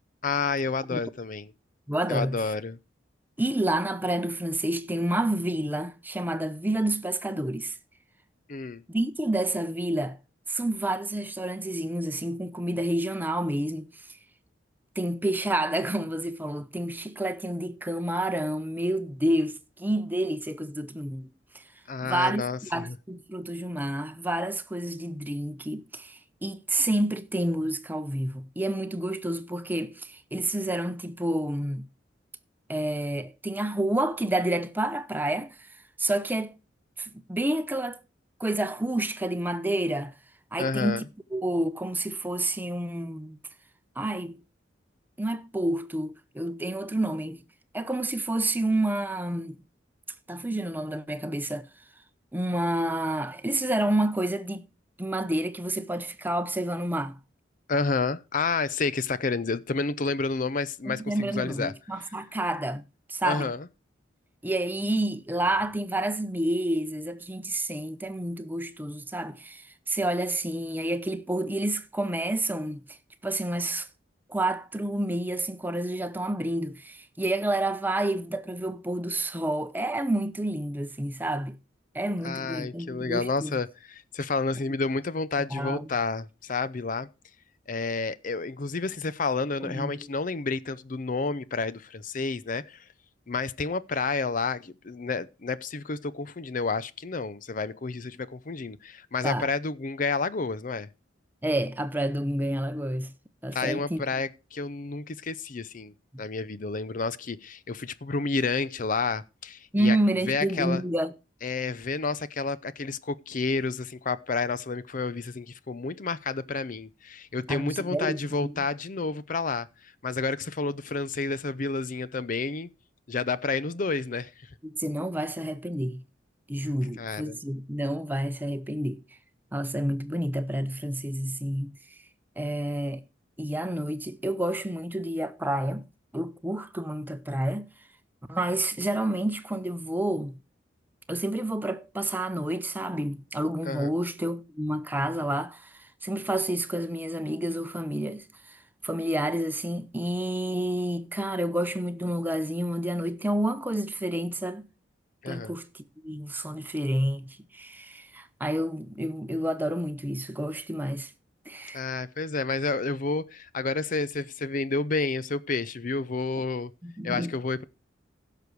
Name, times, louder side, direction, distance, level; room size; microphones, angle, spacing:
voice 1, 0.2-1.5 2.1-2.8 8.5-8.8 21.9-23.0 40.6-41.0 57.7-61.7 63.2-63.7 82.2-87.1 87.7-92.8 93.3-100.9 103.5-110.0 110.3-110.8 111.4-122.7 123.1-124.3 127.0-127.4 143.6-143.9 155.2-155.5 161.7-166.7 167.0-167.6, left 4 dB, 45° left, 0.6 m, -30 dB
voice 2, 1.9-2.5 3.4-7.8 8.9-10.2 10.5-14.1 15.0-21.3 21.5-21.6 22.0-31.9 32.7-35.7 36.0-36.6 37.0-38.0 38.4-40.1 40.5-41.0 41.3-43.4 44.0-44.4 45.2-47.4 47.7-49.6 50.3-51.7 52.3-54.6 55.0-57.2 60.9-62.8 63.1-63.5 64.4-73.0 73.2-73.9 74.3-81.6 81.9-83.6 85.5-85.9 89.6-90.1 99.2-99.5 101.4-103.1 103.4-104.0 106.1-106.2 109.7-111.1 117.5-118.5 124.6-126.0 126.5-129.0 129.5-131.7 132.4-133.0 133.4-135.9 136.1-137.7 138.3-140.4 141.1-154.7 155.3-161.1 161.5-161.9 166.8-167.3, right 1 dB, 10° right, 0.7 m, -29 dB
16.0 x 6.9 x 4.7 m
head